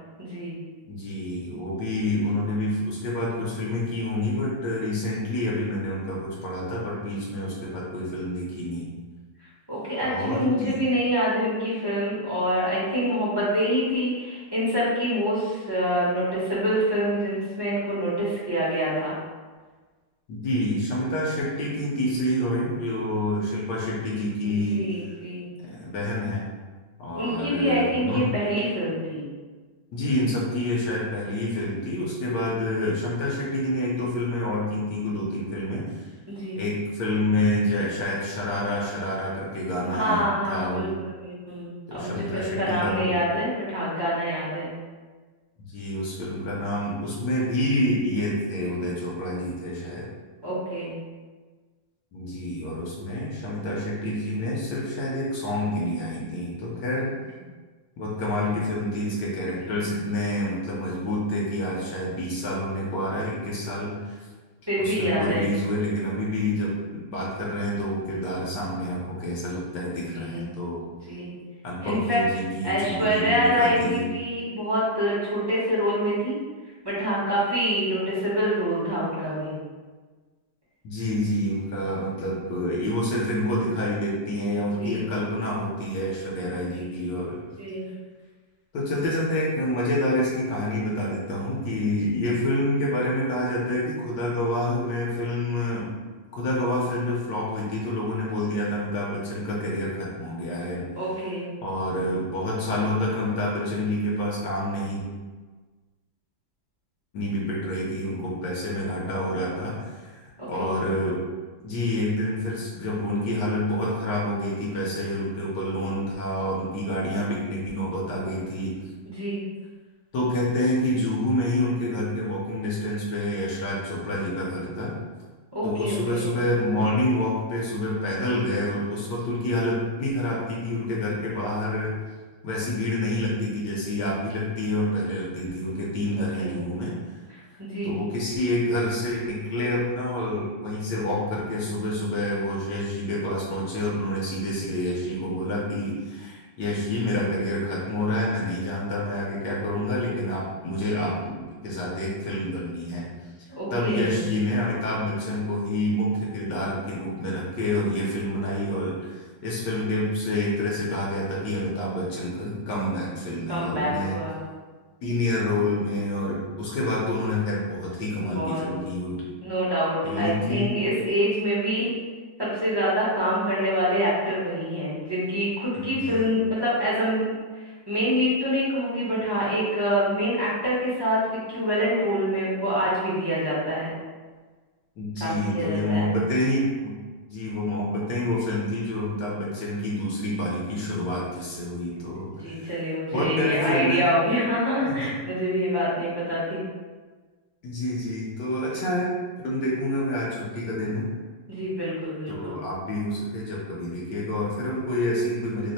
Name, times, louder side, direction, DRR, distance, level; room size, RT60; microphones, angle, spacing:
voice 1, 0.2-0.6 9.7-19.2 24.4-25.5 27.1-29.2 36.3-36.6 39.9-44.7 50.4-51.0 59.7-59.8 64.7-65.4 70.1-70.4 71.1-71.3 71.8-72.2 72.6-76.4 76.8-79.6 84.6-85.0 86.8-86.9 87.6-87.9 101.0-101.5 110.4-110.8 119.0-119.4 125.5-126.3 136.4-136.5 137.6-138.0 153.5-154.2 163.5-164.4 168.2-168.6 169.4-171.9 172.4-177.3 177.5-183.9 185.2-186.1 192.4-196.7 198.7-198.8 201.5-202.6, equal, 25° right, -9 dB, 0.5 m, -26 dB
voice 2, 0.9-8.9 10.0-10.8 20.3-24.8 25.8-26.4 27.0-28.4 29.9-36.1 36.5-40.9 41.9-43.1 45.7-50.1 52.1-57.1 58.0-64.2 64.8-70.9 71.6-74.1 80.8-87.4 88.7-95.9 96.3-100.9 101.6-105.0 107.1-111.2 111.6-118.8 120.1-124.9 125.6-132.0 132.4-137.0 137.8-153.1 153.7-164.2 165.0-169.2 170.0-170.7 175.8-176.3 185.0-187.0 187.3-192.8 193.1-194.1 194.8-195.1 197.6-201.1 202.4-205.7, left 1 dB, 70° left, -5 dB, 1.3 m, -28 dB
3.3 x 2.0 x 4.1 m, 1.4 s
omnidirectional pair, 2.0 m